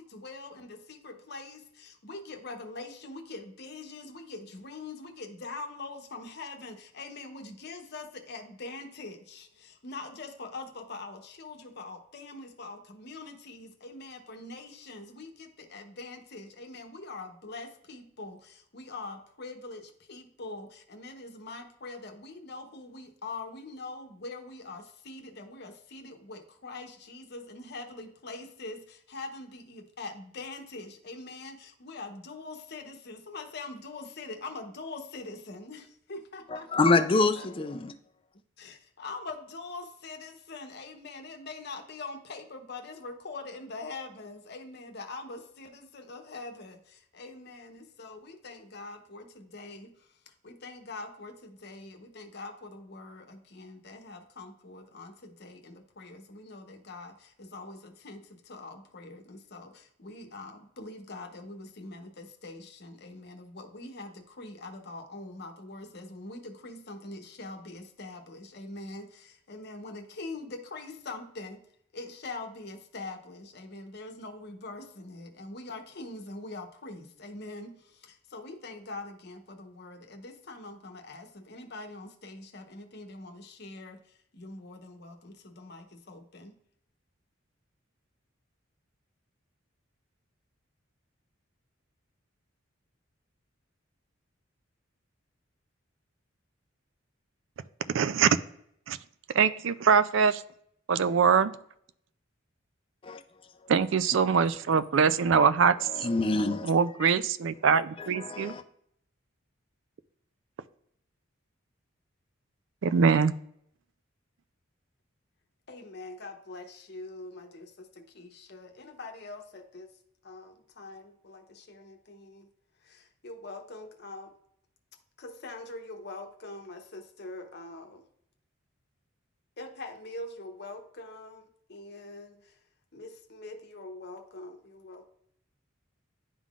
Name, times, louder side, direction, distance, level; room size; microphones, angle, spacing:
voice 1, 0.0-37.7 38.6-71.6 71.9-86.6 115.7-122.5 122.8-124.3 125.2-128.0 129.6-132.6 132.9-135.1, left 3 dB, 55° left, 0.9 m, -43 dB
voice 2, 36.5-37.9 103.0-103.2 105.9-106.7 107.0-107.1 108.0-108.6, left 3 dB, 25° left, 0.4 m, -26 dB
voice 3, 97.9-98.3 98.9-99.0 99.3-100.4 100.9-101.5 103.7-105.9 106.6-108.5 112.8-113.3, right 6 dB, 70° right, 0.4 m, -23 dB
11.0 x 3.7 x 2.4 m
head